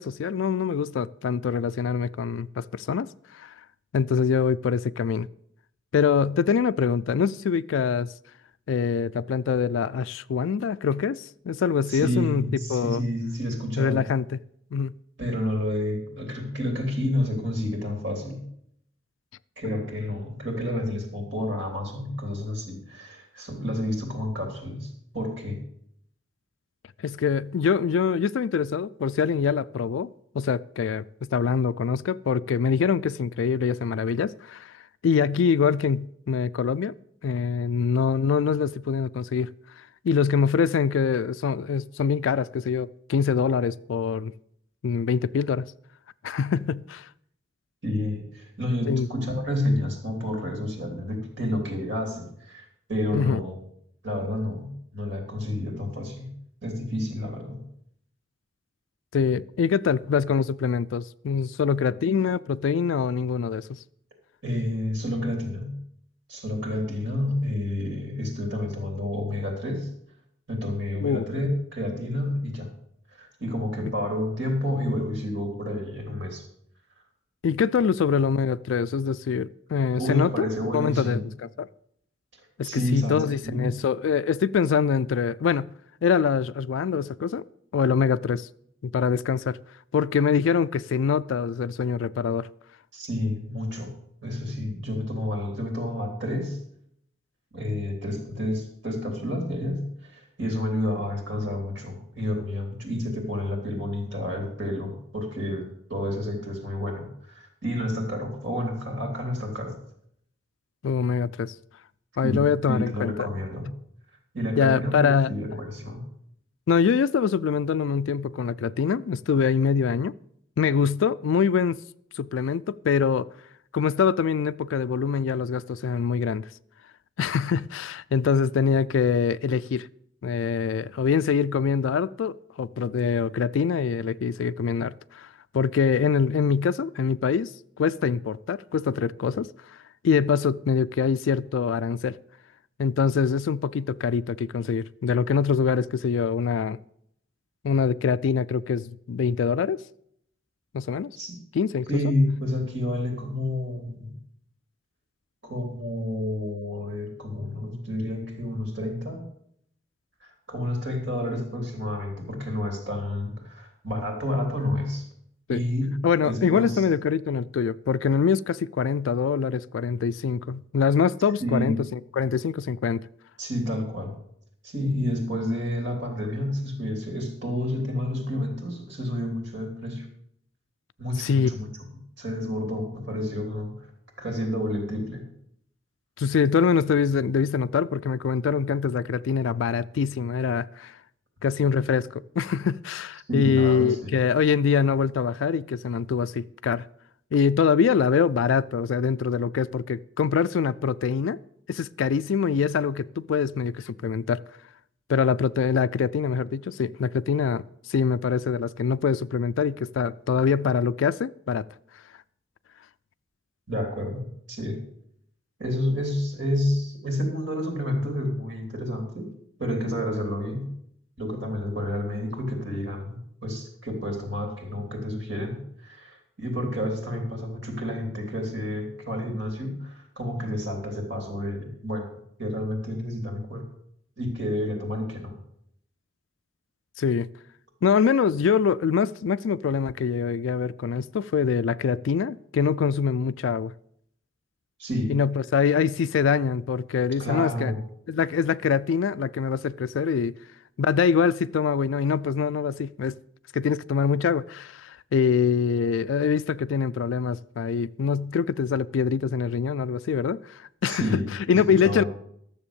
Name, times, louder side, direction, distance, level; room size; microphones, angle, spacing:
voice 1, 0.0-3.1 3.3-3.5 3.9-5.3 5.9-8.1 8.7-13.0 13.8-14.4 14.7-14.9 27.0-34.7 35.0-36.9 37.2-39.5 40.0-44.3 44.8-45.7 46.2-47.1 48.9-49.1 53.1-53.4 59.1-63.8 71.0-71.3 77.4-80.5 80.7-81.2 81.6-81.7 82.6-85.7 86.0-87.4 87.7-88.5 88.8-89.6 89.9-92.5 110.8-111.6 112.2-113.3 114.6-115.3 116.7-120.1 120.6-121.8 122.1-123.3 123.7-126.4 127.2-129.9 130.2-137.5 137.8-139.5 140.0-142.2 142.8-146.8 147.6-149.8 150.7-151.1 151.5-152.0 165.5-165.6 166.0-171.7 172.2-173.0 181.2-181.5 186.2-191.0 191.4-196.8 197.3-201.4 201.7-204.4 205.1-211.7 237.0-237.3 237.8-243.7 245.1-247.7 248.1-250.3 250.8-253.2 253.5-261.0 261.5-262.0, left 6 dB, 85° left, 0.3 m, -24 dB
voice 2, 11.9-14.1 15.2-18.4 19.6-25.6 47.8-53.6 54.0-56.3 56.6-57.6 64.4-65.8 66.3-69.9 70.5-72.7 73.2-76.4 80.0-81.3 82.6-83.6 92.9-93.9 94.2-96.6 97.5-105.6 105.9-109.8 112.2-113.7 114.3-116.0 151.1-151.4 151.9-154.2 155.4-159.2 160.2-165.1 165.5-166.0 166.2-166.8 171.4-171.8 173.4-174.1 174.6-180.0 181.0-181.7 182.2-183.9 184.2-185.3 193.3-194.2 213.7-214.8 215.6-219.3 219.6-220.7 221.2-232.1 232.4-233.6 234.2-235.3 244.8-245.2 247.2-247.8 260.8-262.1, left 1 dB, 70° right, 3.3 m, -30 dB
12.5 x 7.1 x 7.0 m
head